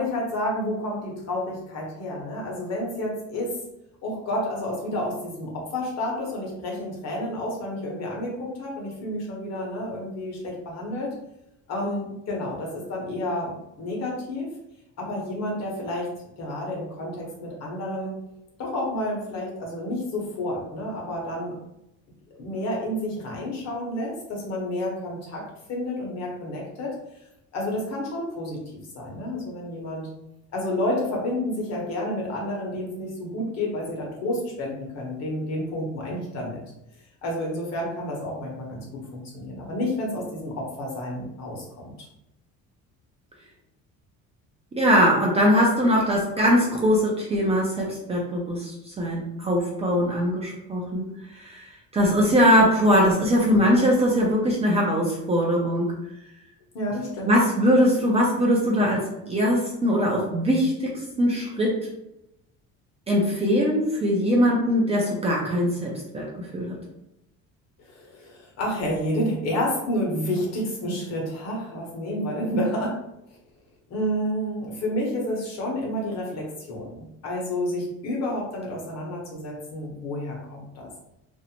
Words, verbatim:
Ich halt sagen, wo kommt die Traurigkeit her? Ne? Also wenn es jetzt ist, oh Gott, also aus, wieder aus diesem Opferstatus und ich breche in Tränen aus, weil mich irgendwie angeguckt hat und ich fühle mich schon wieder ne, irgendwie schlecht behandelt. Ähm, genau, das ist dann eher negativ. Aber jemand, der vielleicht gerade im Kontext mit anderen doch auch mal vielleicht, also nicht sofort, ne, aber dann mehr in sich reinschauen lässt, dass man mehr Kontakt findet und mehr connected. Also das kann schon positiv sein, ne? Also wenn jemand, also Leute verbinden sich ja gerne mit anderen, denen es nicht so gut geht, weil sie dann Trost spenden können. Den, den Punkt meine ich damit. Also insofern kann das auch manchmal ganz gut funktionieren, aber nicht, wenn es aus diesem Opfersein rauskommt. Ja, und dann hast du noch das ganz große Thema Selbstwertbewusstsein aufbauen angesprochen. Das ist ja, boah, das ist ja für manche ist das ja wirklich eine Herausforderung. Ja, das stimmt. Was würdest du, was würdest du da als ersten oder auch wichtigsten Schritt empfehlen für jemanden, der so gar kein Selbstwertgefühl hat? Ach herrje, den ersten und wichtigsten Schritt. Ach, was nehmen wir denn da? Für mich ist es schon immer die Reflexion. Also sich überhaupt damit auseinanderzusetzen, woher kommt das?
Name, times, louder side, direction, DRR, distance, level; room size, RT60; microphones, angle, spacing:
voice 1, 0.0-3.6 4.0-11.1 11.7-13.5 13.8-14.5 15.0-16.1 16.4-18.1 18.6-21.5 22.4-25.4 25.7-26.9 27.5-28.6 28.9-30.1 30.5-36.6 37.2-41.9 56.7-57.4 67.9-73.0 73.9-81.0, left 1 dB, 55° left, -2 dB, 1.0 m, -30 dB
voice 2, 44.7-55.9 57.3-61.8 63.1-66.8, equal, 20° right, -3 dB, 0.4 m, -21 dB
2.6 x 2.0 x 2.8 m, 0.86 s
cardioid pair, 140°, 32 cm